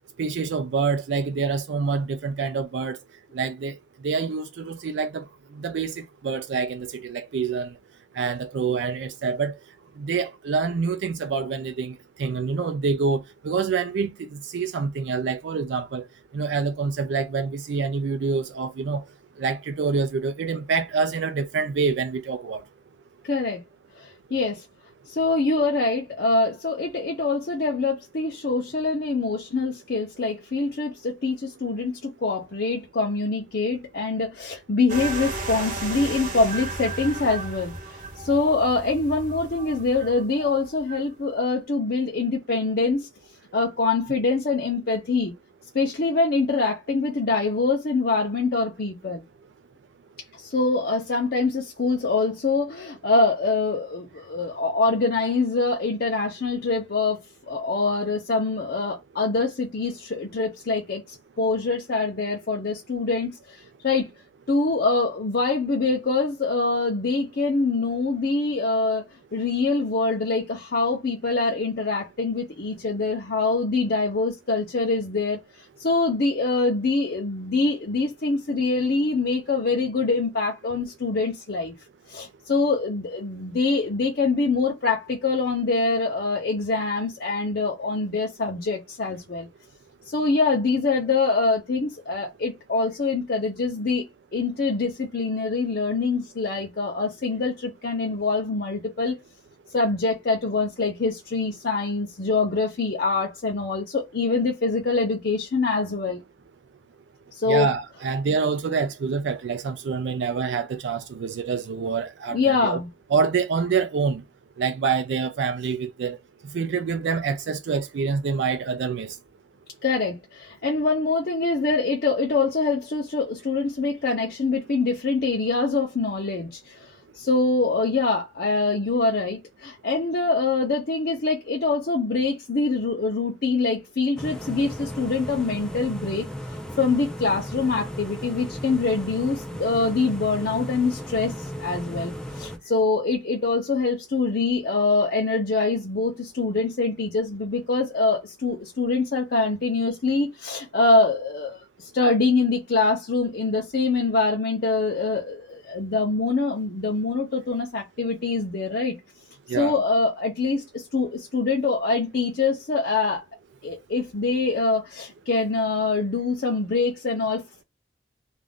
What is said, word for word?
species of birds, like there are so much different kind of birds, like they they are used to, to see like the the basic birds like in the city like pigeon and the crow and it's that, but they learn new things about when they think, think and you know they go, because when we th- see something else, like for example, you know as a concept, like when we see any videos of, you know like tutorials video, it impact us in a different way when we talk about. Correct. Yes. So you are right. Uh, so it it also develops the social and emotional skills. Like field trips that teach students to cooperate, communicate, and behave responsibly in public settings as well. So uh, and one more thing is there. Uh, they also help uh, to build independence, uh, confidence, and empathy, especially when interacting with diverse environment or people. So uh, sometimes the schools also uh, uh, uh, organize uh, international trip of or some uh, other cities tri- trips, like exposures are there for the students, right? To uh, why? Because uh, they can know the uh, real world, like how people are interacting with each other, how the diverse culture is there. So the uh, the the these things really make a very good impact on students life. So th- they they can be more practical on their uh, exams and uh, on their subjects as well. So yeah, these are the uh, things. Uh, it also encourages the interdisciplinary learnings, like uh, a single trip can involve multiple subject at once, like history, science, geography, arts, and all. So even the physical education as well. So Yeah, and they are also the exposure factor. Like some student may never have the chance to visit a zoo or art gallery, or, yeah, or they on their own, like by their family with their. So field trip give them access to experience they might other miss. correct. And one more thing is that it it also helps to stu- students make connection between different areas of knowledge. So uh, yeah, uh, you are right. And uh, uh, the thing is, like, it also breaks the ru- routine. Like field trips gives the student a mental break from the classroom activity, which can reduce uh, the burnout and stress as well. So it, it also helps to re uh, energize both students and teachers, b- because uh, stu- students are continuously uh, studying in the classroom in the same environment. Uh, uh, the mono the monotonous activity is there, right? So Yeah. uh, at least stu- student or- and teachers, uh, if they uh, can uh, do some breaks and all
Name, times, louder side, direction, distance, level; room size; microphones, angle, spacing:
voice 1, 0.2-3.0 3.3-3.8 4.0-5.2 5.5-7.7 8.2-9.5 10.0-16.1 16.3-19.0 19.4-22.6 107.5-112.8 113.1-114.2 114.6-116.2 116.5-119.2 159.5-159.8, right 5 dB, 70° right, 0.3 m, -26 dB
voice 2, 23.2-23.6 24.0-24.6 25.1-43.1 43.5-45.3 45.7-49.2 50.4-57.2 57.5-61.0 61.4-64.1 64.5-69.0 69.3-81.7 82.1-89.5 90.1-94.0 94.3-99.1 99.7-106.2 107.3-107.7 112.3-112.9 119.8-159.0 159.6-163.2 163.6-167.6, left 3 dB, 55° left, 0.6 m, -24 dB
sound 1, 34.9-41.1, right 3 dB, 50° right, 1.0 m, -34 dB
sound 2, 134.2-142.6, equal, 5° left, 0.4 m, -36 dB
2.5 x 2.4 x 3.4 m
head